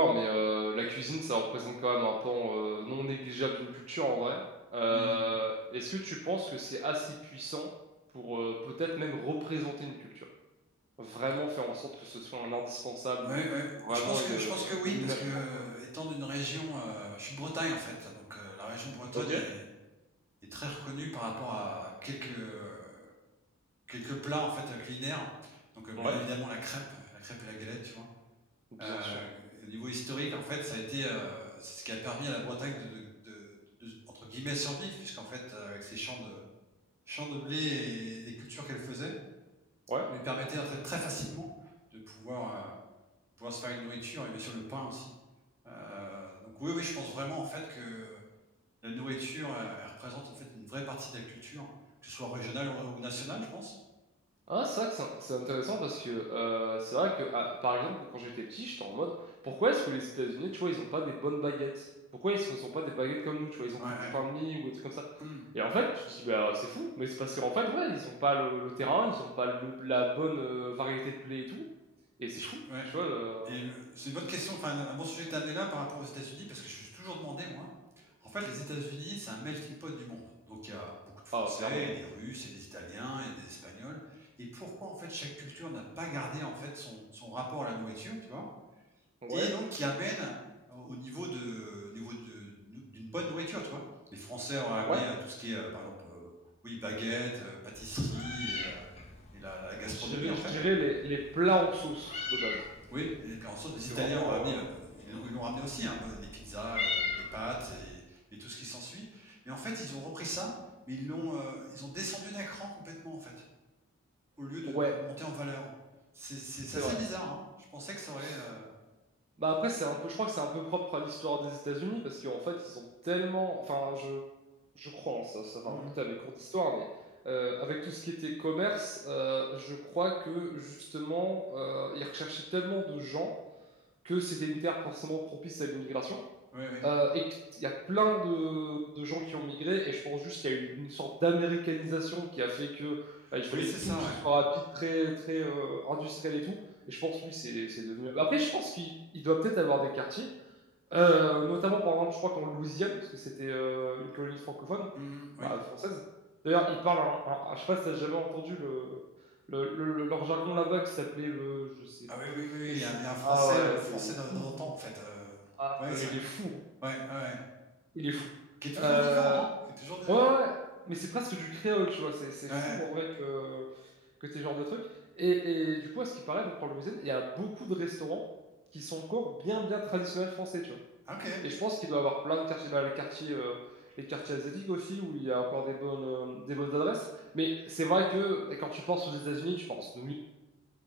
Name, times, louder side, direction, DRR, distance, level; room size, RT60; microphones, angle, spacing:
voice 1, 0.0-4.4 4.7-7.7 8.1-10.2 11.0-13.4 13.8-15.2 19.1-19.4 26.0-26.2 28.8-29.2 39.9-40.1 54.5-61.9 62.2-63.8 64.1-65.0 65.5-71.6 72.2-72.6 72.8-73.6 81.3-81.9 89.2-89.5 94.9-95.0 99.9-102.6 103.9-104.6 114.7-114.9 116.7-117.0 118.2-118.4 119.4-124.2 124.8-126.8 127.2-133.3 134.0-136.2 136.8-137.2 137.5-146.6 146.9-150.3 150.9-154.9 155.4-156.0 156.4-159.0 159.5-162.1 162.7-162.9 163.2-164.6 165.6-166.6 167.9-168.3 168.8-169.5 170.1-170.5 170.9-173.9 174.2-174.8 175.2-178.2 178.7-180.8 181.4-190.1, right 1 dB, 30° right, 3 dB, 0.7 m, -33 dB
voice 2, 13.2-19.6 20.5-23.1 23.9-28.1 28.8-36.4 37.1-39.1 40.1-42.8 43.4-45.1 45.6-48.2 48.8-51.7 52.0-53.7 63.8-64.2 65.2-65.4 72.3-72.9 73.4-77.7 78.0-81.0 81.2-88.4 89.3-90.4 90.7-93.8 94.1-96.3 96.6-98.9 99.3-100.7 102.9-110.5 110.8-113.4 114.4-115.7 116.1-117.4 117.7-118.7 125.6-125.9 136.5-136.8 143.2-144.2 155.0-155.5 162.1-165.4 165.8-166.3 166.8-167.4 168.6-169.5 169.8-170.2 172.5-172.9 181.1-181.4, right 1 dB, 10° right, -3 dB, 2.1 m, -39 dB
Meow, 97.7-107.8, left 4 dB, 30° left, 1.3 m, -40 dB
8.1 x 6.7 x 6.2 m, 1.1 s
head